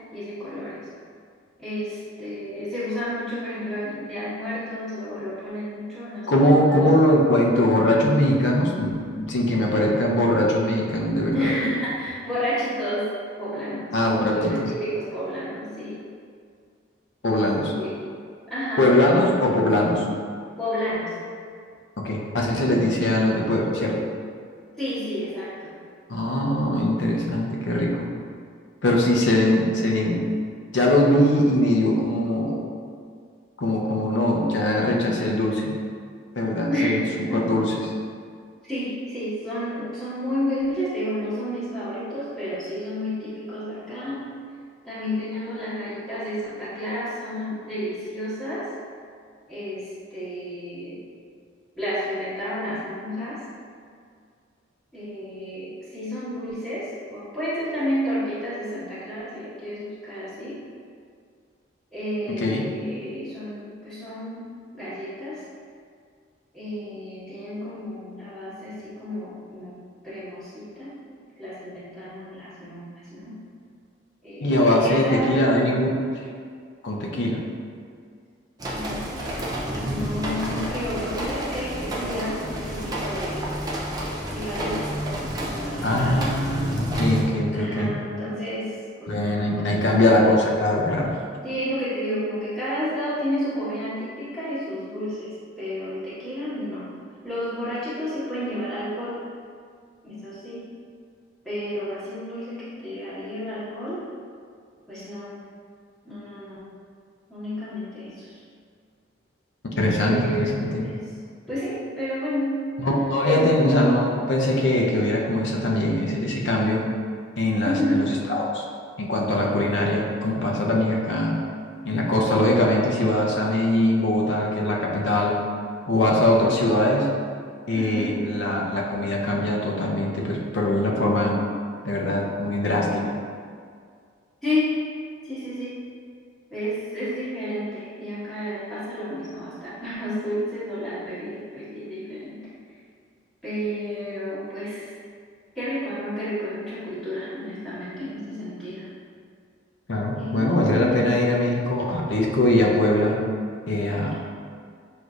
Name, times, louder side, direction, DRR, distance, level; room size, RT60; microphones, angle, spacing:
voice 1, 0.1-0.8 1.6-6.9 11.3-13.1 13.4-13.9 14.3-16.0 17.3-18.0 18.5-18.9 20.6-21.1 24.8-25.7 36.7-37.4 38.6-44.2 44.8-48.6 49.5-51.0 51.8-53.4 54.9-60.5 61.9-64.5 64.7-65.4 66.5-69.8 70.0-70.9 71.4-72.8 73.1-73.4 74.2-75.7 78.6-83.5 84.3-85.0 85.4-86.2 87.5-88.7 89.0-90.3 91.4-96.9 97.2-99.3 100.0-100.6 101.4-104.0 104.9-105.4 106.0-106.7 107.3-108.4 110.0-111.0 111.5-112.5 113.2-114.2 117.6-118.1 127.7-128.2 134.4-134.8 135.2-135.8 136.5-142.4 143.4-144.9 145.5-148.9 150.2-151.6, equal, ahead, -15 dB, 1.3 m, -31 dB
voice 2, 6.3-11.5 13.9-14.7 17.2-17.7 18.8-20.1 22.0-24.0 26.1-28.1 28.8-30.2 30.7-32.7 33.6-35.7 36.4-37.0 37.3-37.7 62.4-62.6 74.4-75.9 76.8-77.4 85.8-87.9 89.1-91.1 109.8-110.8 112.8-116.8 117.4-118.6 119.0-121.4 121.8-125.3 125.9-127.1 127.7-131.4 131.8-133.1 149.9-153.2 153.7-154.1, left 1 dB, 60° left, -1 dB, 0.6 m, -21 dB
sound 1, 78.6-87.2, equal, 20° right, 0.4 m, -29 dB
6.1 x 2.7 x 2.4 m, 2.1 s
head